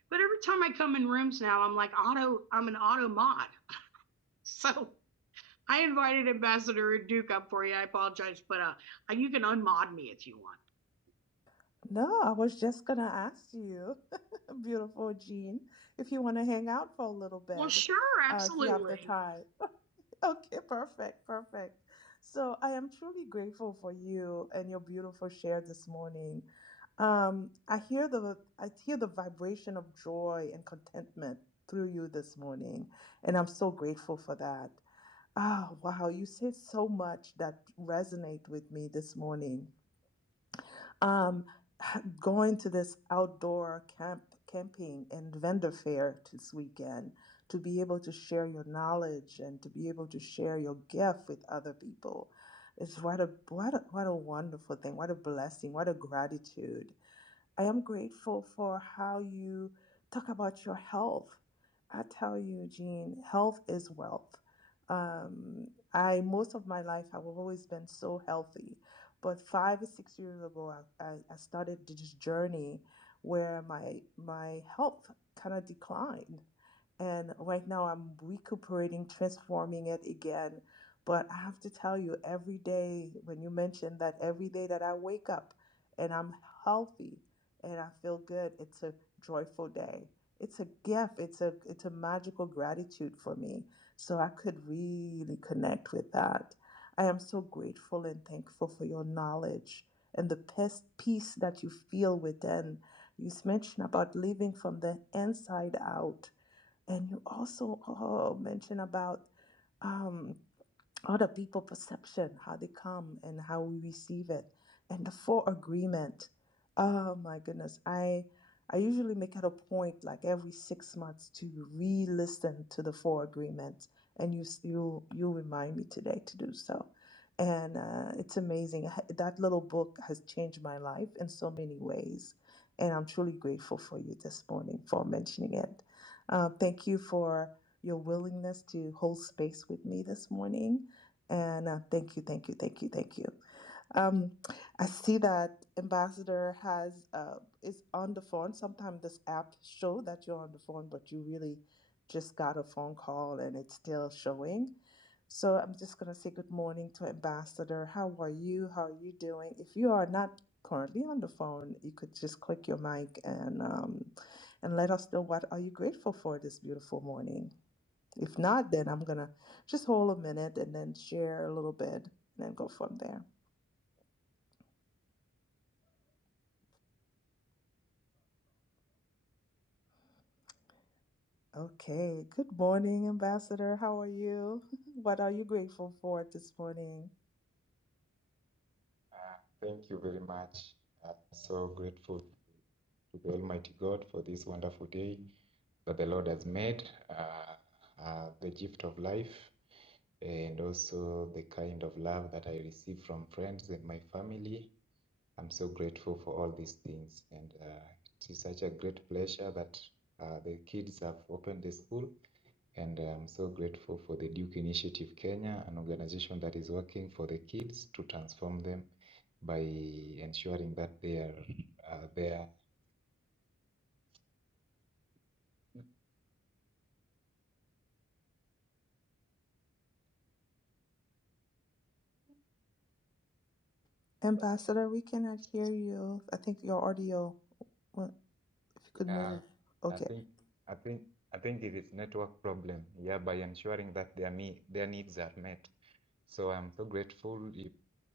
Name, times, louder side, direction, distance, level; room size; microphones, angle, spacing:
voice 1, 0.1-3.9 4.5-4.9 5.4-10.6 17.5-19.1, right 7 dB, 80° right, 0.6 m, -31 dB
voice 2, 11.8-14.2 14.5-17.7 18.3-19.7 20.2-31.4 31.7-34.7 35.0-37.5 37.8-39.7 40.5-44.2 44.5-56.9 57.2-59.7 60.1-61.2 61.9-64.2 64.9-69.9 70.2-74.9 75.4-76.4 77.0-85.4 86.0-87.2 87.6-88.5 88.8-88.9 89.2-90.1 90.4-93.6 94.0-99.8 100.1-106.1 106.9-109.2 109.8-110.3 111.0-114.4 114.7-116.1 116.8-118.2 118.7-123.8 124.2-135.7 135.9-137.5 137.8-145.5 145.8-151.6 152.1-154.7 155.3-160.3 160.6-167.5 168.2-172.0 172.4-173.2 181.5-184.6 184.9-186.3 186.6-187.1 234.2-236.2 236.5-237.3 237.9-238.1 238.9-239.4 239.8-240.1, left 2 dB, 20° left, 0.6 m, -36 dB
voice 3, 189.1-190.7 191.0-192.2 193.2-195.3 195.9-204.7 205.4-207.9 208.3-209.9 210.2-212.1 212.7-222.5 225.7-225.8 239.1-239.4 239.9-240.2 240.7-241.0 241.3-245.6 245.8-245.9 246.3-247.7, right 2 dB, 25° right, 0.8 m, -41 dB
14.5 x 6.9 x 9.1 m
head